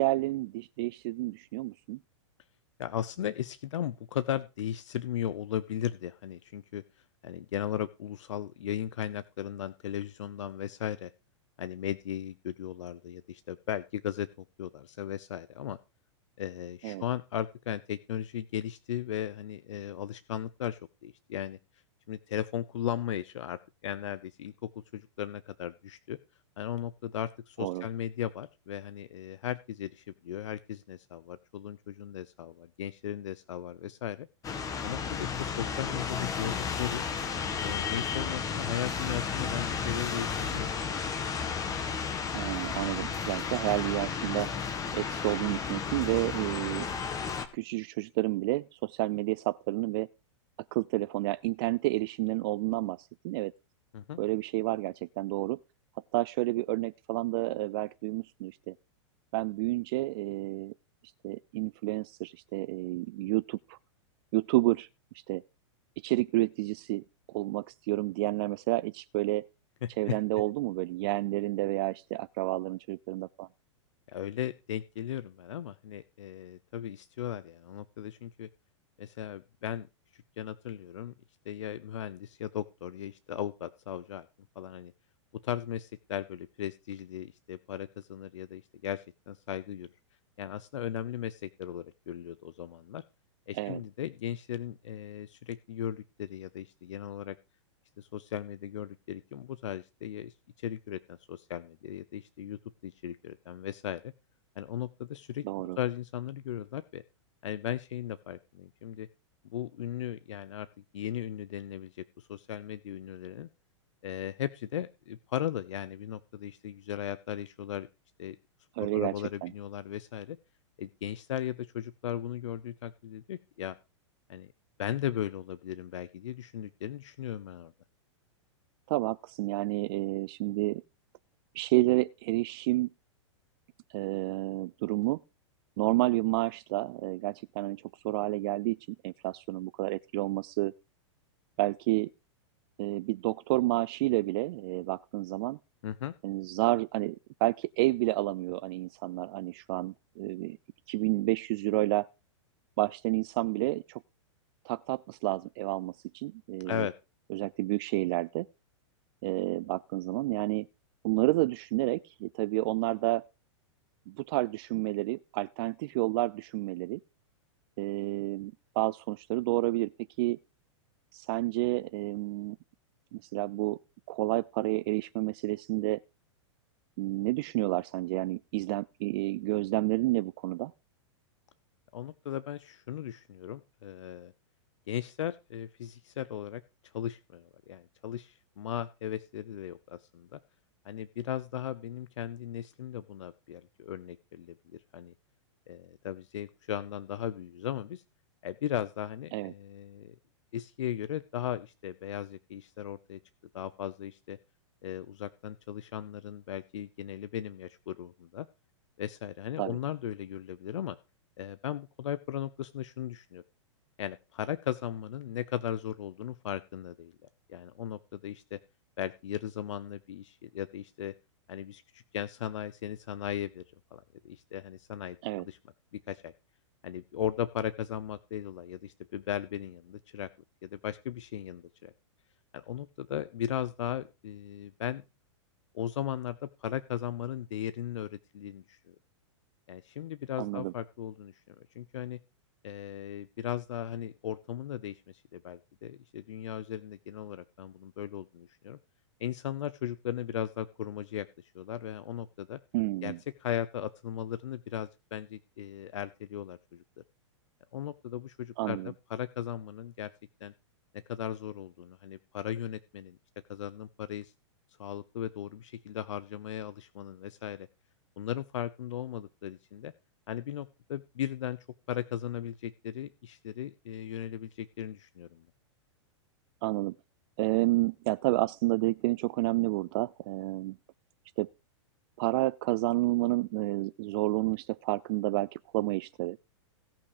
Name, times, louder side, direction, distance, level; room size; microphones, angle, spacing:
voice 1, 0.0-2.0 16.8-17.0 27.6-27.8 42.3-44.5 44.9-47.0 47.5-50.1 50.7-53.5 54.2-55.6 56.1-58.7 59.3-60.7 61.2-63.8 64.3-64.9 65.3-65.4 66.0-67.0 67.3-69.5 70.0-73.5 93.6-93.8 105.4-105.8 118.8-119.1 119.4-119.5 128.9-130.8 131.5-132.9 133.9-135.2 135.8-138.8 139.0-140.7 141.6-142.1 142.8-145.6 146.2-147.2 147.4-150.6 150.9-152.1 152.8-154.0 154.7-156.9 157.3-158.5 159.2-160.7 161.0-163.2 164.1-167.0 167.8-169.9 170.2-170.4 171.1-172.6 173.1-173.8 174.1-176.0 177.0-180.7 199.3-199.5 209.6-209.8 225.2-225.4 240.4-240.7 252.7-253.2 258.6-258.9 276.6-276.9 277.4-280.8 281.4-281.5 282.2-286.4, right 19 dB, 50° right, 0.5 m, -30 dB
voice 2, 2.8-6.8 7.2-11.1 11.6-14.3 14.6-15.8 16.4-21.6 22.1-26.2 26.6-34.3 34.8-37.0 37.6-41.0 53.9-54.2 69.8-70.2 74.1-78.5 79.0-79.9 80.4-81.1 81.4-84.3 84.5-84.9 85.3-89.9 90.4-93.0 93.5-97.4 98.0-104.1 104.6-105.5 105.8-107.0 107.4-109.1 109.5-110.7 110.9-113.5 114.0-117.9 118.2-118.4 118.9-120.4 120.8-123.8 124.3-124.5 124.8-127.7 145.8-146.1 156.7-156.9 181.9-184.3 184.9-190.4 190.8-195.1 195.7-198.0 198.4-200.1 200.5-203.2 203.5-204.4 204.8-208.5 209.0-211.0 211.4-213.4 214.0-217.1 217.5-218.6 219.0-221.1 221.5-223.6 223.9-225.6 225.9-226.3 226.8-230.3 230.6-231.9 232.5-235.0 235.7-238.9 239.7-242.2 242.6-248.8 249.2-252.6 253.0-253.1 253.4-256.8 257.7-260.1 260.4-260.5 261.1-263.2 263.5-264.3 264.8-267.7 268.2-269.9 270.3-271.6 271.9-275.4, left 11 dB, 75° left, 0.8 m, -37 dB
sound 1, 34.4-47.5, left 6 dB, 20° left, 1.6 m, -33 dB
16.5 x 5.9 x 5.0 m
hypercardioid pair, 125°, 16 cm